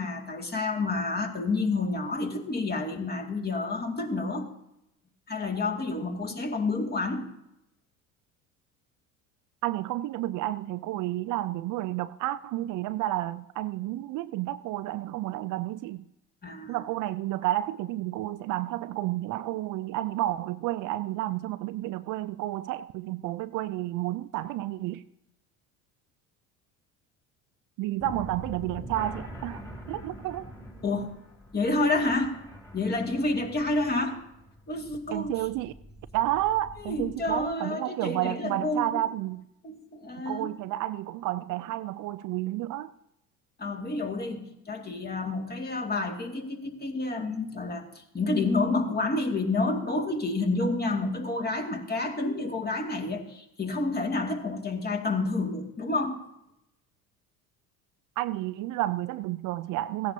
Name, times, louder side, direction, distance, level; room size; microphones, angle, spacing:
voice 1, 0.0-4.5 5.3-7.3 16.4-16.8 30.8-31.1 31.5-32.4 32.7-34.2 34.7-35.4 36.8-39.0 39.6-40.5 43.6-56.2, left 2 dB, 25° left, 2.3 m, -29 dB
voice 2, 9.6-16.0 16.7-25.0 27.8-29.6 29.9-30.5 35.1-35.7 36.1-39.4 40.2-42.9 58.2-60.1, right 15 dB, 50° right, 0.5 m, -31 dB
sound 1, 28.0-37.5, equal, 10° left, 2.9 m, -45 dB
16.0 x 15.5 x 2.8 m
hypercardioid pair, 70°, 40 cm